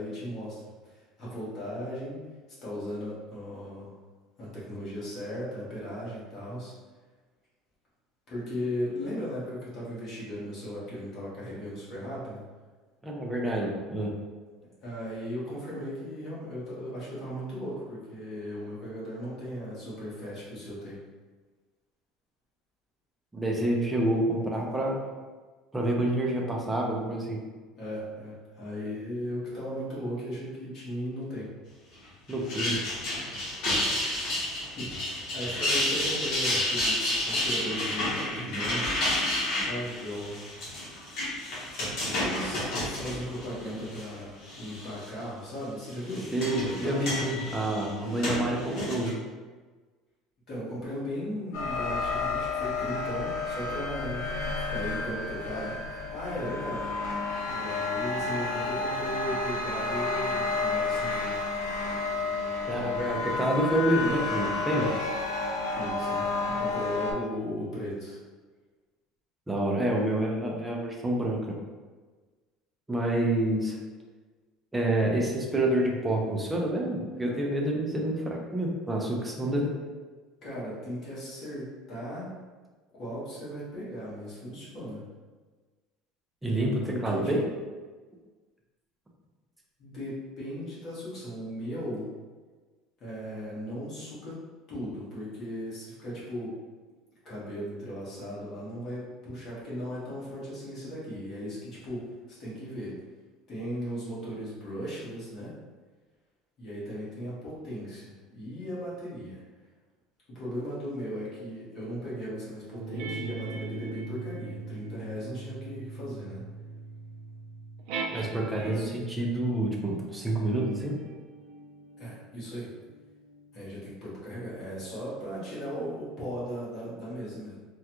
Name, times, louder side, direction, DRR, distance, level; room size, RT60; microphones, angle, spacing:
voice 1, 0.0-2.2 2.6-3.9 4.4-6.7 8.3-12.4 14.8-21.0 27.8-31.5 34.7-38.9 39.6-40.4 42.2-46.3 46.6-47.2 50.5-56.9 57.5-61.4 65.8-66.3 66.6-68.2 80.4-82.3 82.9-85.1 86.9-87.3 89.8-92.1 93.0-94.4 94.7-96.6 97.2-103.0 103.5-105.5 106.6-109.4 110.3-116.4 118.5-118.9 122.0-122.7 123.5-127.6, equal, 40° left, -7 dB, 1.3 m, -37 dB
voice 2, 13.0-14.2 23.3-25.0 25.7-27.4 32.3-32.8 46.3-49.2 59.0-59.1 62.7-64.9 69.5-71.6 72.9-73.8 74.7-79.7 86.4-87.4 118.1-121.0, right 1 dB, 5° right, -1 dB, 0.5 m, -28 dB
sound 1, 32.3-44.0 44.5-45.1 45.9-49.1, left 1 dB, 55° left, 1.2 m, -31 dB
sound 2, 51.5-67.1, left 3 dB, 90° left, 0.6 m, -31 dB
Baby Blue, 112.7-119.1 119.9-124.8, right 4 dB, 65° right, 0.5 m, -41 dB
3.5 x 2.2 x 2.9 m, 1.4 s
cardioid pair, 155°, 0 cm